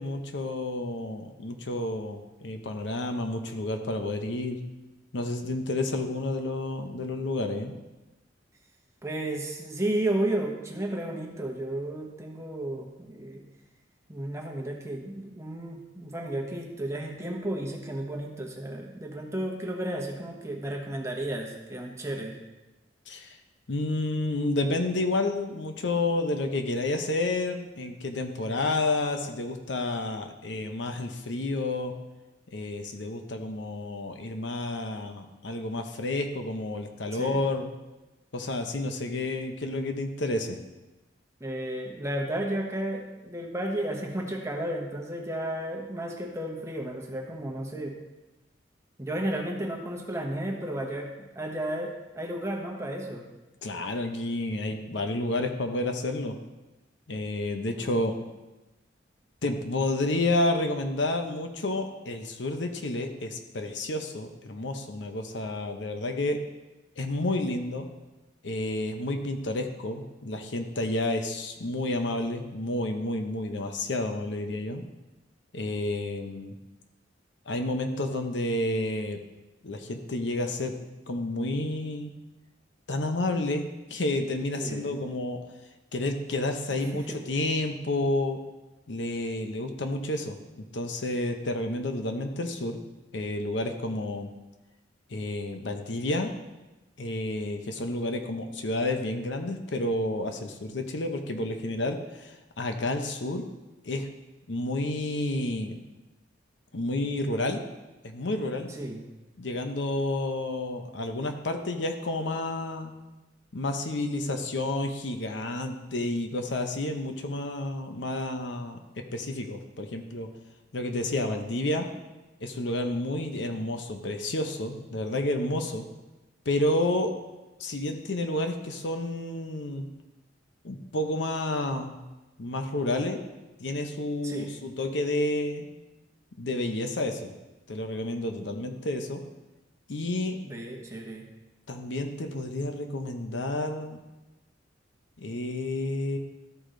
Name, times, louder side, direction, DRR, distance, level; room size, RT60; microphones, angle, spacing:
voice 1, 0.0-4.6 5.1-7.7 23.1-23.4 23.7-31.9 32.5-37.7 38.3-40.6 53.6-56.4 57.1-58.2 59.4-66.4 67.0-67.9 68.4-74.8 75.5-76.5 77.5-79.2 79.6-80.7 81.1-82.1 82.9-85.4 85.9-88.4 88.9-92.8 93.1-94.3 95.1-96.3 97.0-103.5 103.8-104.1 104.5-105.8 106.7-107.6 108.0-108.7 109.4-112.9 113.5-118.8 119.1-120.3 120.7-121.9 122.4-125.9 126.5-127.1 127.6-129.9 130.6-131.9 132.4-133.2 133.6-135.7 136.4-137.3 137.7-139.2 139.9-140.4 141.7-144.0 145.2-146.2, left 2 dB, 75° left, 5 dB, 0.8 m, -30 dB
voice 2, 9.0-13.4 14.1-22.4 37.1-37.4 41.4-47.9 49.0-51.1 51.3-53.2 84.6-84.9 86.9-87.2 108.7-109.0 134.2-134.5 140.4-141.3, right 1 dB, 15° right, 0 dB, 1.1 m, -33 dB
13.5 x 4.9 x 3.8 m, 1.1 s
head